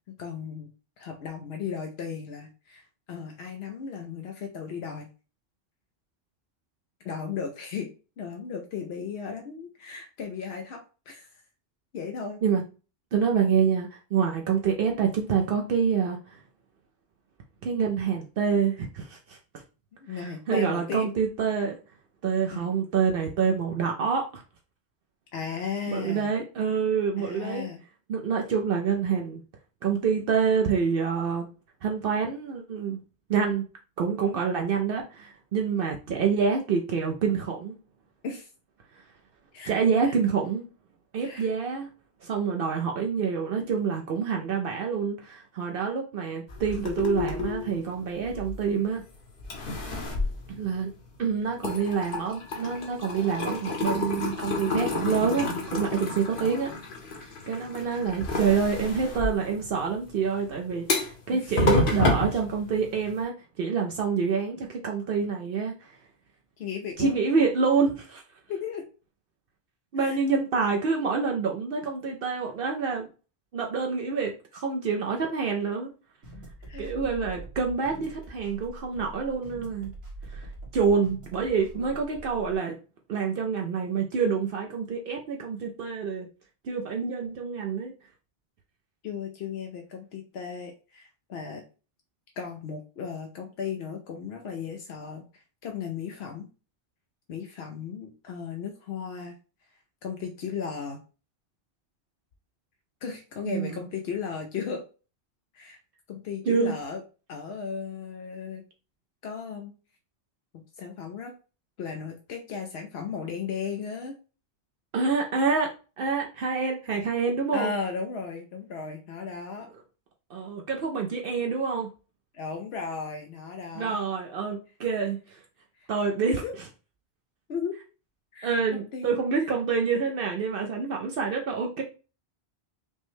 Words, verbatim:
Còn hợp đồng mà đi đòi tiền là, ờ, ai nắm là người đó phải tự đi đòi. Đòi hổng được thì đòi hổng được thì bị, ờ, đánh K-P-I thấp, vậy thôi. Nhưng mà tôi nói bà nghe nha, ngoài công ty S ra chúng ta có cái, ơ, cái ngân hàng T, Ngân hàng T hay gọi là màu công tím. ty T, T Ừm. không, T này T màu đỏ. À! Bự đấy, ừ, bự đấy. À! N nói chung là ngân hàng công ty T thì, ờ, thanh toán, ừm, nhanh, cũng cũng, gọi là, nhanh đó, nhưng mà trả giá kỳ kèo kinh khủng. Trả giá kinh khủng, ép giá, xong rồi đòi hỏi nhiều, nói chung là cũng hành ra bả luôn. Hồi đó lúc mà team tụi tui làm á, thì con bé trong team á là, nó còn đi làm ở nó nó còn đi làm ở một bên công ty khác cũng lớn á, cũng là agency có tiếng á. Cái nó mới nói là "Trời ơi, em thấy tên là em sợ lắm chị ơi, tại vì cái chị leader ở trong công ty em á, chỉ làm xong dự án cho cái công ty này á, Chị nghỉ việc chị luôn. nghỉ việc luôn." Bao nhiêu nhân tài cứ mỗi lần đụng tới công ty T một cái là nộp đơn nghỉ việc, không chịu nổi khách hàng nữa. Kiểu, gọi là, combat với khách hàng cũng không nổi luôn nên là chuồn. Bởi vì mới có cái câu, gọi là, làm trong ngành này mà chưa đụng phải công ty S với công ty T thì chưa phải nhân trong ngành ấy. Chưa chưa nghe về công ty T. Và còn một, ờ, công ty nữa cũng rất là dễ sợ trong ngành mỹ phẩm. Mỹ phẩm, ờ, nước hoa, công ty chữ L. Có có nghe về công Ừm. ty chữ L chưa? Công ty chữ L Chưa. ở ở, ơ, có một sản phẩm rất là nổi, cái chai sản phẩm màu đen đen á. À, à, à, High-end, hàng high-end, đúng hông? Ờ, đúng rồi, đúng rồi, nó đó. Ờ, kết thúc bằng chữ E, đúng hông? Đúng rồi, nó đó. Rồi, ô kê, tôi biết. Ờ, Công ty tôi không biết công ty như thế nào nhưng mà sản phẩm xài rất là ô kê.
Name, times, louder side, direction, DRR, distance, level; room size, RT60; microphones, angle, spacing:
voice 1, 0.2-0.7 1.0-5.1 7.0-7.9 8.2-11.4 11.9-12.4 20.0-21.1 22.5-22.7 25.3-26.3 27.2-27.8 38.2-38.5 39.5-39.7 40.1-40.2 41.2-41.5 56.4-56.7 61.3-61.6 66.6-67.2 68.5-68.8 70.0-70.2 76.6-76.9 89.0-91.6 92.4-96.5 97.3-99.3 100.0-101.0 103.0-104.8 105.5-105.8 106.1-107.0 107.3-108.6 109.2-109.7 110.5-111.3 111.8-114.2 117.5-119.7 122.3-124.0 125.8-125.9 126.3-126.5 127.5-127.8 128.3-129.2, left 6 dB, 80° left, 3 dB, 0.9 m, -36 dB
voice 2, 13.1-16.4 17.6-19.6 20.1-21.7 22.2-24.4 25.9-27.7 28.1-29.4 29.8-31.5 31.8-33.0 33.3-33.7 34.0-37.8 39.6-40.6 41.1-41.9 42.2-49.0 50.5-50.9 51.2-55.5 55.7-56.7 57.2-66.0 67.0-68.2 69.9-73.1 73.5-75.9 76.8-79.9 80.3-80.5 80.7-82.8 83.1-86.3 86.6-87.9 103.5-103.8 106.4-106.7 114.9-117.7 120.3-121.9 123.7-125.4 125.9-126.4 128.4-131.8, right 6 dB, 65° right, 1 dB, 0.8 m, -27 dB
sound 1, 46.5-49.0 49.4-51.2 51.5-63.2, left 2 dB, 60° left, 1.0 m, -30 dB
sound 2, 76.2-82.6, right 1 dB, 85° right, 1.5 m, -43 dB
5.2 x 2.1 x 3.0 m, 0.34 s
omnidirectional pair, 1.0 m